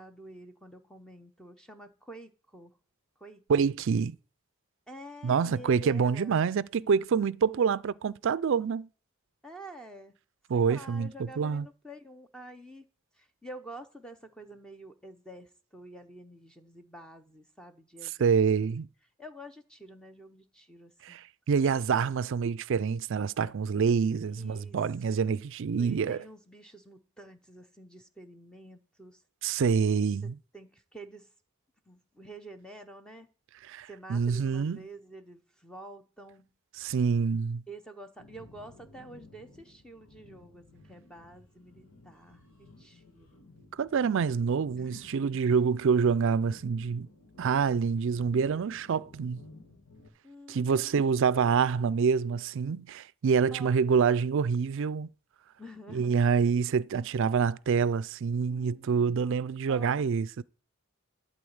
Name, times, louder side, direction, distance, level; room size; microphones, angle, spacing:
voice 1, 0.0-2.7 3.2-3.8 4.9-6.3 9.4-10.2 10.5-12.8 13.2-18.4 19.2-21.2 24.3-24.8 25.8-29.2 30.2-31.3 31.9-33.3 33.9-36.5 37.7-43.5 44.8-45.4 50.2-51.4 53.5-53.8 55.6-56.2 58.5-58.9 59.7-60.1, right 1 dB, 5° left, 0.7 m, -48 dB
voice 2, 3.5-4.2 5.2-8.9 10.5-11.7 18.2-18.9 21.0-26.2 29.4-30.4 33.7-34.9 36.8-37.6 43.7-47.1 47.4-49.4 50.5-55.1 55.9-60.4, right 6 dB, 60° right, 0.4 m, -26 dB
sound 1, 38.2-50.1, left 2 dB, 85° left, 2.1 m, -55 dB
12.0 x 4.1 x 7.9 m
head